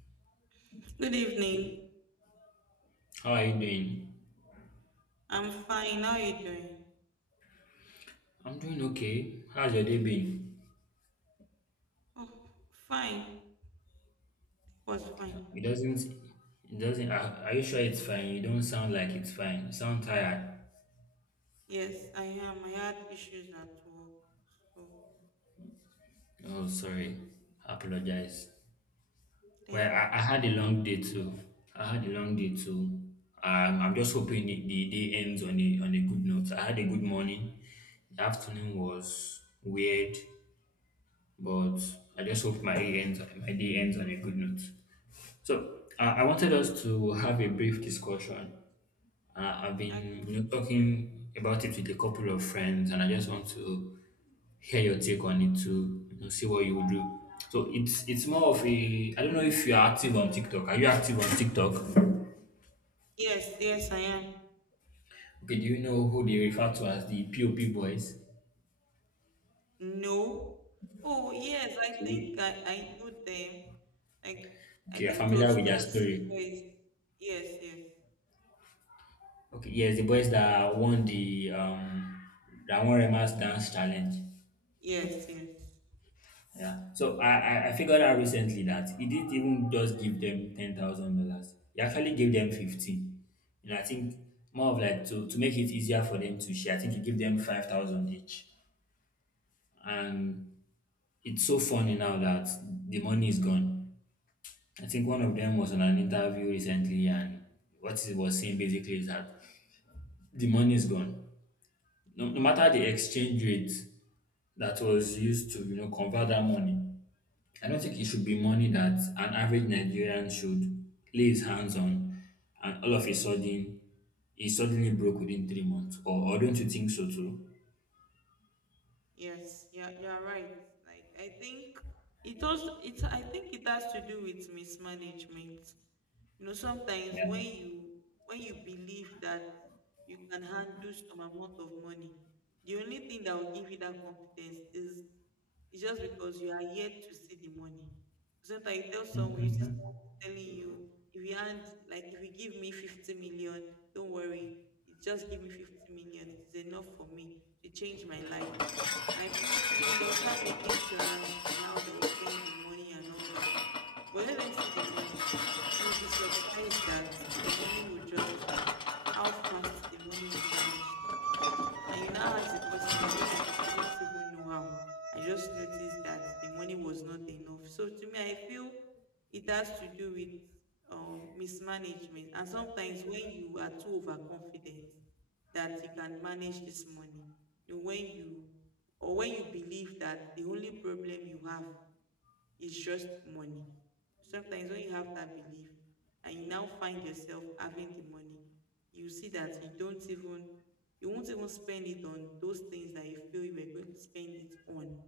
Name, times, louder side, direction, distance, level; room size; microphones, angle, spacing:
voice 1, 0.8-1.7 5.3-6.8 12.2-12.4 12.7-13.3 14.9-15.4 21.7-24.1 24.8-25.0 29.7-29.9 49.9-50.0 63.2-64.3 69.8-70.4 71.0-73.6 74.2-74.4 74.9-75.9 76.3-76.6 77.2-77.8 84.8-85.5 112.3-112.5 129.2-130.5 130.8-131.6 132.2-135.6 136.4-137.9 138.3-139.4 140.1-142.1 142.6-145.0 145.7-147.8 148.4-149.9 150.2-150.8 151.1-153.6 153.9-154.5 154.9-157.3 157.7-158.5 159.1-163.5 164.1-165.2 165.8-167.1 167.4-168.6 169.1-170.9 171.9-174.7 175.1-178.7 179.3-180.3 180.8-184.8 185.5-185.7 186.0-187.2 187.7-188.5 189.0-191.7 192.6-193.6 194.3-195.7 196.2-198.4 198.9-200.5 201.0-203.9 204.1-204.9, right 2 dB, 85° right, 4.8 m, -39 dB
voice 2, 3.1-4.1 4.6-4.7 8.4-10.5 15.5-16.3 16.7-20.6 25.6-25.7 26.4-27.3 27.6-28.4 29.7-31.4 31.7-33.1 33.4-39.4 39.6-40.2 41.4-44.7 45.2-48.5 49.4-53.9 54.6-62.3 65.1-68.2 72.0-72.3 74.9-76.3 79.2-84.3 86.5-91.5 91.8-93.2 93.6-94.2 94.5-98.4 99.8-100.5 101.2-103.9 104.8-107.4 107.8-109.5 110.3-111.2 112.2-113.8 114.6-117.0 117.6-120.9 121.1-122.2 122.6-123.7 124.4-127.4 137.1-137.4 149.1-149.8 150.2-150.8 165.6-165.8 173.0-173.1 182.5-182.6, left 1 dB, 40° left, 2.0 m, -30 dB
sound 1, 158.0-173.9, left 4 dB, 25° left, 1.3 m, -36 dB
sound 2, 170.8-176.7, right 5 dB, 60° right, 1.8 m, -39 dB
26.0 x 22.5 x 8.4 m
head